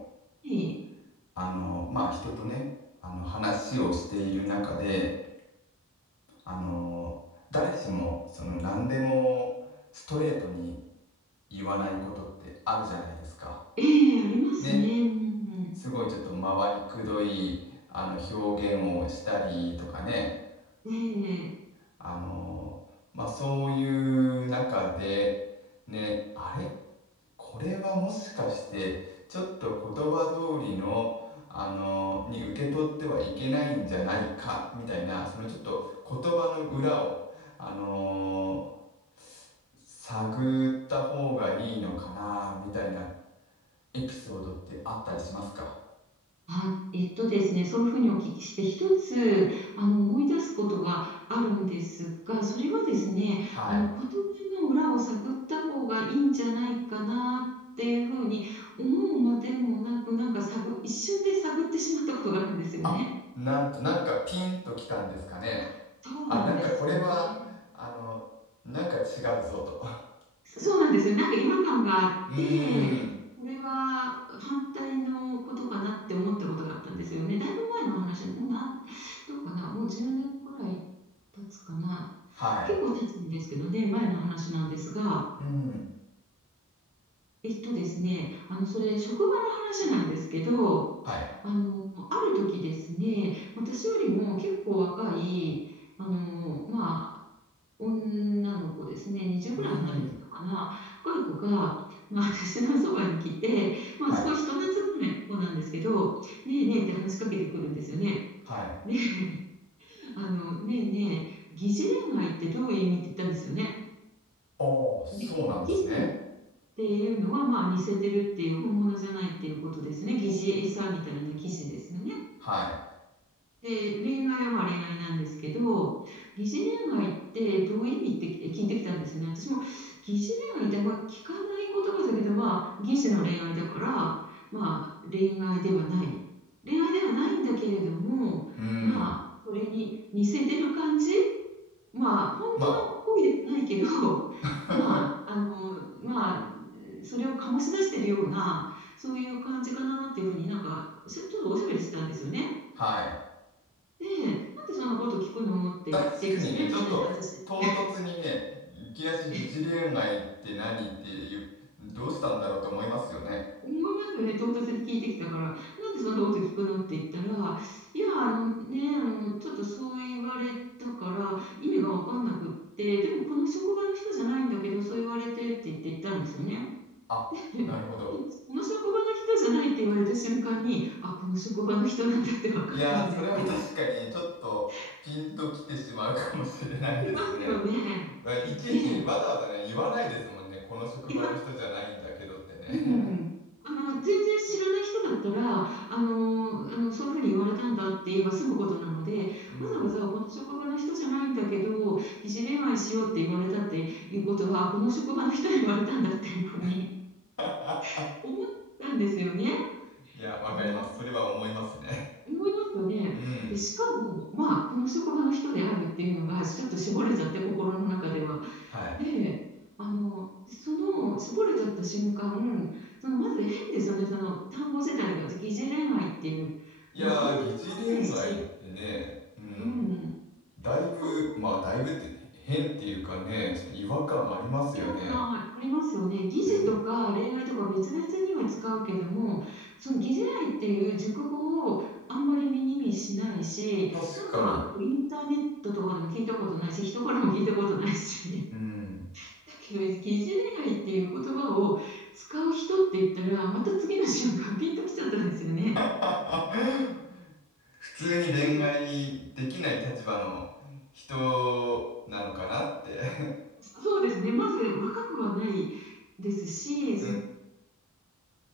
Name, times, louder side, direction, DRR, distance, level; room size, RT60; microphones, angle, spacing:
voice 1, 1.4-2.6 3.0-5.1 6.4-7.1 7.5-9.5 10.1-10.7 11.5-13.6 14.6-14.8 15.8-20.3 22.0-22.7 23.1-25.3 25.9-26.7 27.4-38.6 39.2-39.4 40.0-43.1 43.9-45.7 53.5-53.8 62.8-62.9 63.3-65.6 66.3-68.2 68.6-70.0 72.3-73.1 82.4-82.7 85.4-85.8 91.0-91.2 99.5-100.1 104.1-104.2 108.5-108.7 114.6-116.1 122.4-122.8 138.6-139.1 142.6-142.8 144.4-145.0 152.8-153.1 155.9-157.2 157.5-158.4 158.7-161.4 161.8-163.4 177.1-177.2 177.6-178.1 182.7-184.6 185.0-187.5 188.2-192.9 199.5-199.9 206.6-206.7 207.4-208.0 210.1-212.1 213.1-213.5 218.7-218.9 226.9-229.1 229.4-229.8 230.6-235.2 236.5-236.7 243.9-244.6 248.5-249.0 255.7-257.3 257.8-260.8 261.1-261.8 262.1-263.3 267.0-267.1, left 1 dB, 85° left, -4 dB, 1.6 m, -31 dB
voice 2, 13.8-15.7 20.8-21.5 46.5-57.4 57.8-63.0 66.0-67.4 70.4-72.1 72.4-72.9 73.4-74.1 74.4-80.8 81.3-82.1 82.8-85.2 87.4-90.8 91.1-95.6 96.0-97.0 97.8-100.0 100.3-101.7 102.1-108.2 108.8-109.4 109.9-113.7 115.1-115.2 115.9-116.0 116.8-122.2 123.6-136.2 136.6-138.4 138.8-139.2 139.4-139.9 140.1-141.2 141.9-144.4 144.7-150.8 151.1-152.5 154.0-154.3 154.7-157.1 157.6-157.8 159.3-159.4 163.6-170.5 170.8-176.6 177.3-177.7 178.1-178.2 178.5-183.4 184.7-184.9 187.0-188.1 188.4-189.0 191.1-191.3 192.7-193.3 193.6-206.8 207.8-208.5 208.8-209.6 210.5-211.1 212.3-219.3 219.8-226.5 227.0-228.4 229.6-230.1 231.0-231.3 234.7-248.4 249.1-255.7 257.9-258.5 263.7-267.1, right 1 dB, 30° right, -5 dB, 1.4 m, -29 dB
6.3 x 3.0 x 2.7 m, 0.90 s
head